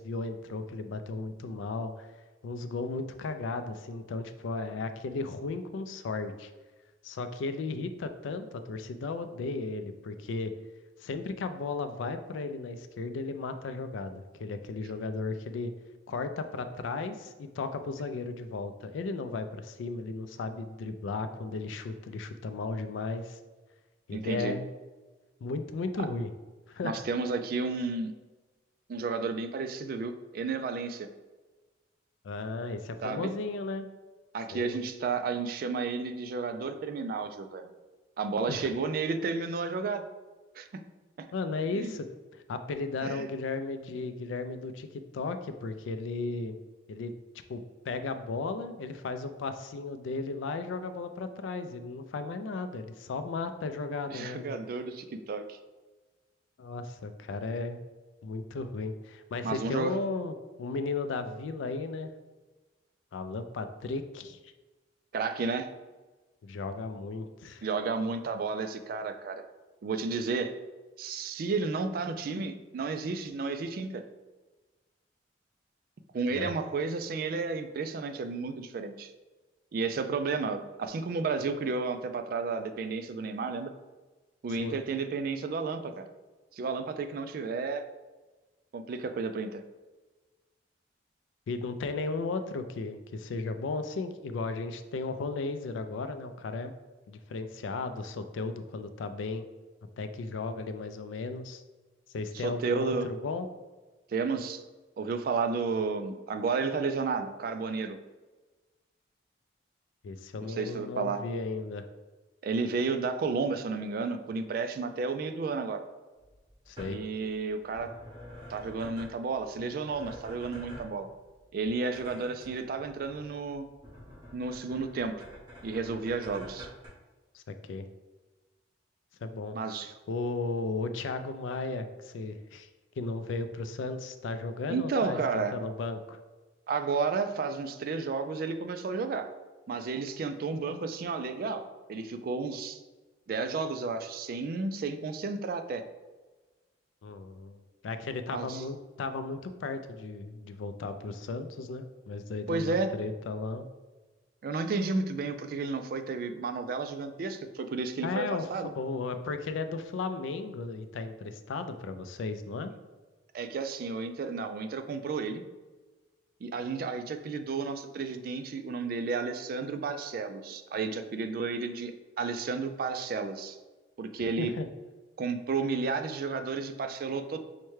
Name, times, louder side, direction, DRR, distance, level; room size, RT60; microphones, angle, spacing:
voice 1, 0.0-2.1 2.4-6.5 7.0-10.5 11.0-15.7 16.1-23.4 24.1-24.7 25.4-26.3 26.7-27.1 32.2-33.9 34.5-34.8 38.5-38.7 41.3-42.1 42.3-46.6 46.9-47.1 47.5-54.6 56.6-57.8 58.2-60.3 60.6-62.1 63.1-64.4 66.4-67.7 76.3-76.5 84.5-84.8 91.5-96.7 97.1-99.5 100.0-101.6 102.1-103.5 110.0-111.9 116.7-117.0 127.3-127.4 127.7-127.9 129.2-129.6 130.1-132.7 133.0-136.2 147.0-153.7 158.0-158.4 158.8-162.7 174.4-174.7, left 3 dB, 85° left, 9 dB, 0.3 m, -35 dB
voice 2, 24.1-24.5 26.8-28.1 28.9-31.1 33.0-33.3 34.3-37.7 38.2-40.0 40.6-40.7 41.7-41.9 43.0-43.3 54.1-55.6 59.4-59.9 65.1-65.7 67.6-69.4 69.8-70.5 71.0-74.0 76.1-79.1 79.7-83.7 84.4-86.0 86.5-87.8 88.7-89.6 102.3-103.1 104.1-104.6 105.0-108.0 110.5-111.2 112.4-115.8 116.9-117.9 118.5-121.1 121.5-123.7 124.3-125.1 125.6-126.7 129.5-129.9 134.7-135.5 136.7-139.3 139.7-142.8 143.3-145.8 148.3-148.6 152.5-152.9 154.4-158.2 158.5-158.7 163.3-165.4 166.4-173.6 174.0-174.5 175.2-177.4, right 4 dB, 50° right, 8 dB, 0.3 m, -32 dB
sound 1, 116.2-126.9, equal, 25° right, 1.0 m, -49 dB
5.6 x 2.2 x 3.1 m, 1.2 s
head